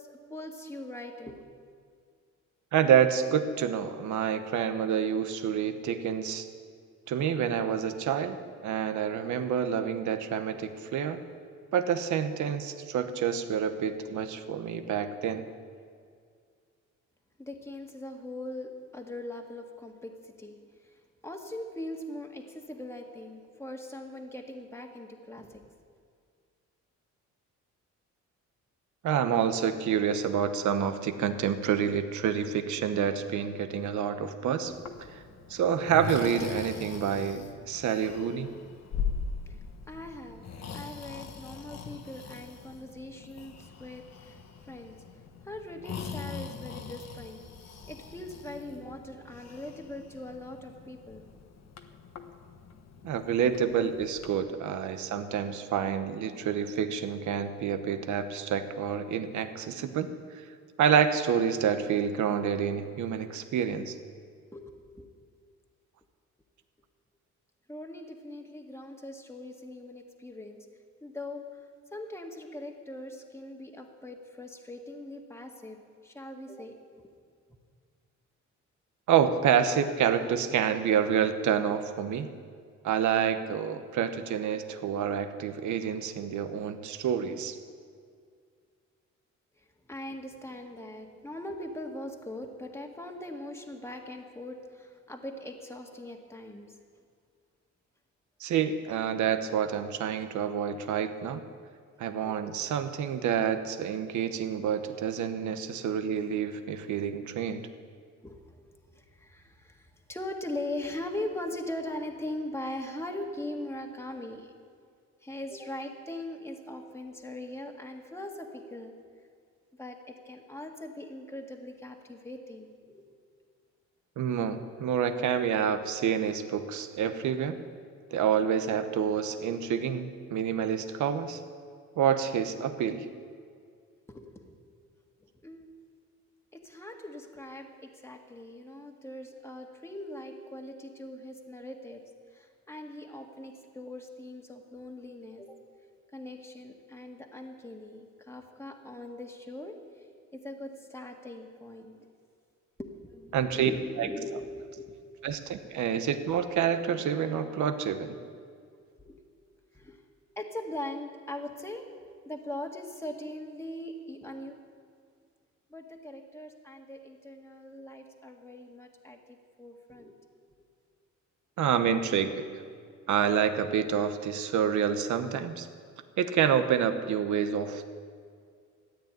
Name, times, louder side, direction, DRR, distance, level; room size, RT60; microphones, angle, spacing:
voice 1, 0.0-1.4 17.4-20.9 21.2-25.6 39.5-39.6 39.9-40.5 40.7-44.4 44.7-45.0 45.4-47.5 47.9-51.3 64.5-65.1 67.7-70.7 71.0-71.6 71.9-76.7 89.9-96.7 102.2-102.4 107.0-107.1 108.2-108.6 109.0-114.5 115.2-118.9 119.8-123.1 134.1-134.6 135.2-135.7 136.5-142.0 142.3-145.6 146.1-149.8 150.3-152.1 152.8-155.0 155.5-155.6 158.7-159.2 159.7-160.0 160.4-161.9 162.3-164.6 165.7-170.1, left 1 dB, 10° left, 2 dB, 1.7 m, -41 dB
voice 2, 2.7-6.5 7.1-8.4 8.6-11.2 11.7-15.5 29.0-34.7 35.1-35.2 35.5-38.5 53.0-60.1 60.8-64.0 79.1-82.3 82.8-87.6 98.4-101.4 102.0-107.6 124.2-127.6 128.1-131.4 132.0-133.1 153.3-153.7 154.0-154.1 155.2-158.1 171.6-172.4 173.1-175.7 176.2-177.9, right 8 dB, 75° right, 9 dB, 1.1 m, -28 dB
Breathing, 34.6-54.3, left 6 dB, 60° left, 1.3 m, -41 dB
14.0 x 9.4 x 8.8 m, 2.1 s
cardioid pair, 90°, 30 cm